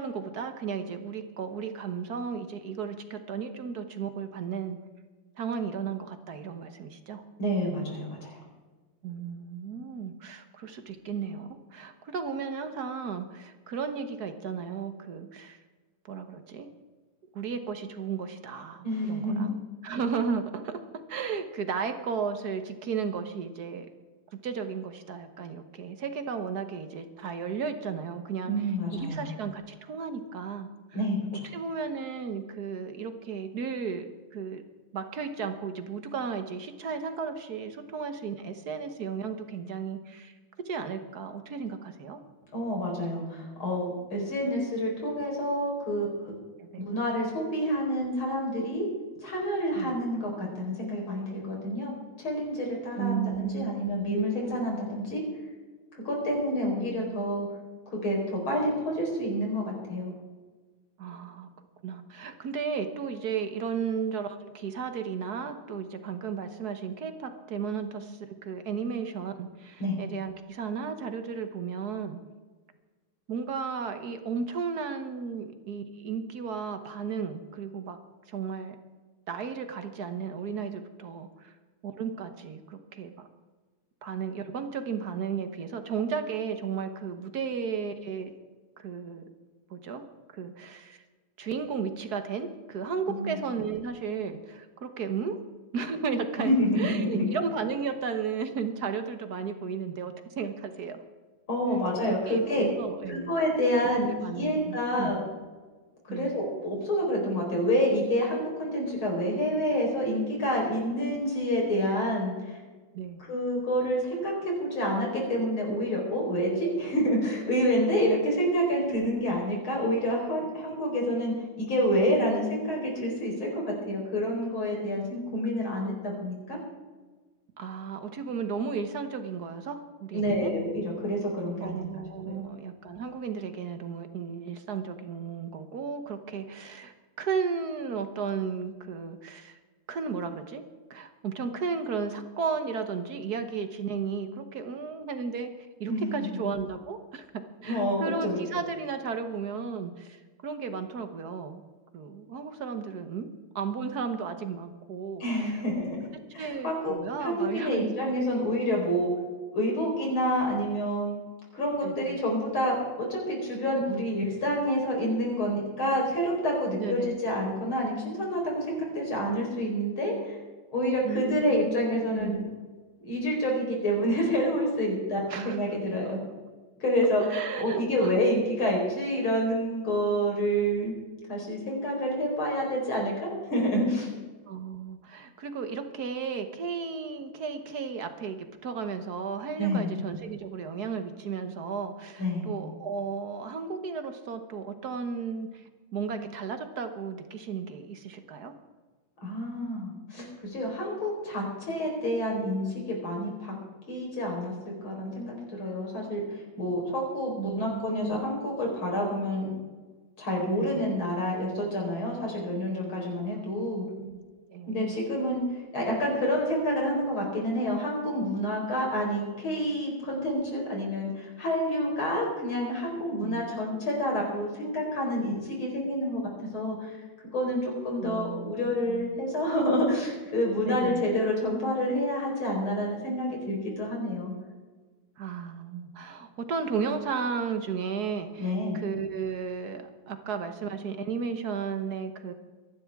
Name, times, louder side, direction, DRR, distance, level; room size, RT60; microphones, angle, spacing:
voice 1, 0.0-4.8 5.4-7.2 9.0-15.6 16.1-16.7 17.3-19.6 19.8-20.8 21.1-23.9 24.4-28.5 28.9-30.7 31.3-34.6 34.9-40.3 40.6-42.2 46.6-46.9 49.8-50.0 53.0-54.6 56.8-57.3 61.0-61.5 61.8-72.2 73.3-78.0 78.3-78.8 79.3-81.5 81.8-83.3 84.0-88.3 88.8-89.2 89.7-90.0 90.3-91.0 91.4-95.4 95.7-101.0 102.0-103.3 103.6-105.2 106.1-106.3 112.9-113.2 127.6-130.5 131.6-139.6 139.9-140.6 140.9-151.6 151.9-153.3 153.5-155.2 156.4-158.1 161.8-162.2 166.8-167.2 171.0-172.5 175.3-175.6 177.2-178.1 184.5-195.6 195.9-198.5 207.4-208.3 210.5-210.8 213.5-213.6 214.0-214.2 214.5-215.0 223.2-223.4 228.0-228.5 228.9-229.2 230.6-231.0 235.2-242.3, right 6 dB, 55° right, 8 dB, 1.5 m, -34 dB
voice 2, 7.4-8.4 18.8-19.5 28.5-29.3 30.9-31.2 42.5-46.3 46.8-48.9 49.2-51.9 52.2-55.2 56.0-57.5 57.9-60.1 69.8-70.0 93.1-93.4 96.4-96.9 97.1-97.2 101.5-102.7 103.1-105.2 106.0-112.6 113.2-126.6 130.1-131.8 132.2-132.4 145.9-146.2 147.7-148.4 155.2-156.1 156.3-156.9 157.2-159.1 159.5-161.2 161.5-170.4 170.7-172.4 173.0-176.2 176.8-177.2 177.6-180.9 181.3-184.1 189.6-190.0 192.2-192.5 199.2-203.5 203.9-204.5 204.8-209.5 210.2-213.8 214.7-227.0 227.3-234.3 238.4-238.8, equal, 70° left, -1 dB, 5.2 m, -28 dB
24.0 x 11.5 x 3.6 m, 1.3 s
omnidirectional pair, 2.3 m